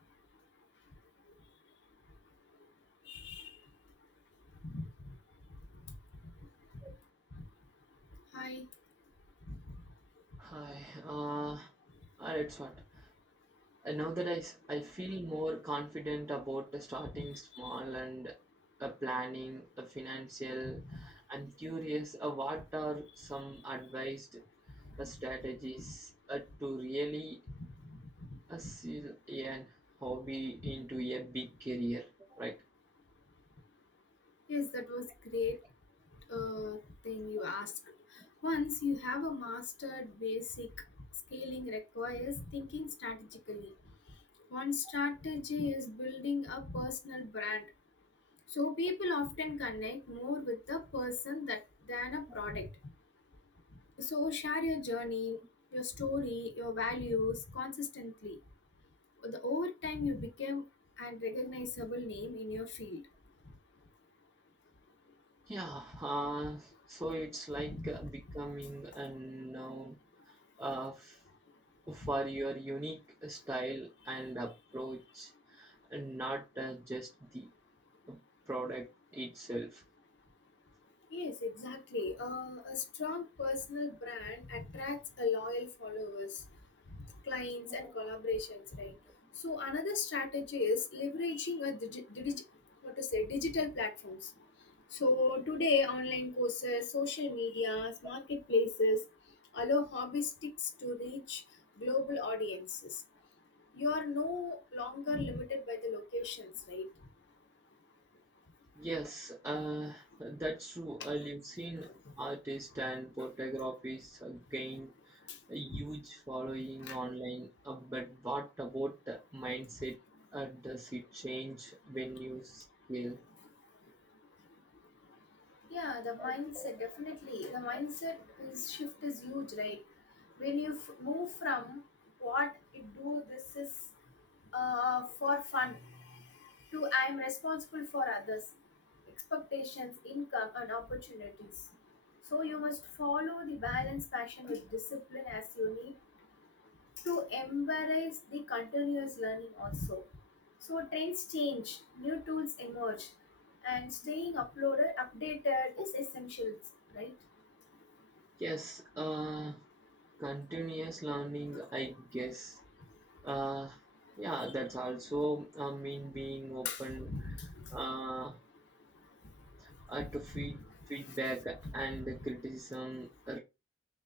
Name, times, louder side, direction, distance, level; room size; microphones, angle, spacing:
voice 1, 3.1-3.4 4.6-4.8 8.3-8.6 9.5-9.6 17.6-17.7 20.9-21.0 28.6-28.7 30.6-30.7 34.5-35.0 35.3-35.6 36.3-36.8 37.0-37.7 38.4-40.7 41.3-43.7 44.5-47.6 48.5-51.6 51.9-52.7 54.0-55.4 55.7-58.4 59.2-60.6 61.0-63.0 67.7-67.8 81.1-86.3 87.3-88.9 89.4-92.4 92.8-94.2 94.9-99.0 99.5-100.3 100.8-101.4 101.8-102.7 103.7-106.8 115.7-115.8 116.9-117.0 125.7-129.8 130.4-131.8 132.2-133.7 134.5-135.8 136.7-138.4 139.3-141.5 142.3-145.9 147.0-150.0 150.7-153.1 153.6-156.5 156.9-157.1 166.6-166.8 167.1-167.4 170.3-170.5, left 3 dB, 80° left, 0.9 m, -36 dB
voice 2, 10.4-11.7 12.2-13.1 13.8-18.4 18.8-24.4 25.0-27.4 28.5-29.8 30.0-32.6 65.5-70.0 70.3-71.2 71.9-77.5 78.1-78.2 78.5-79.8 87.7-87.9 108.8-111.9 112.2-115.2 115.5-120.0 120.3-123.2 126.2-126.7 127.7-127.8 158.4-159.6 160.2-162.6 163.2-163.8 164.2-167.4 167.7-168.4 169.6-173.4, right 1 dB, 15° right, 0.5 m, -40 dB
6.0 x 2.5 x 2.2 m
head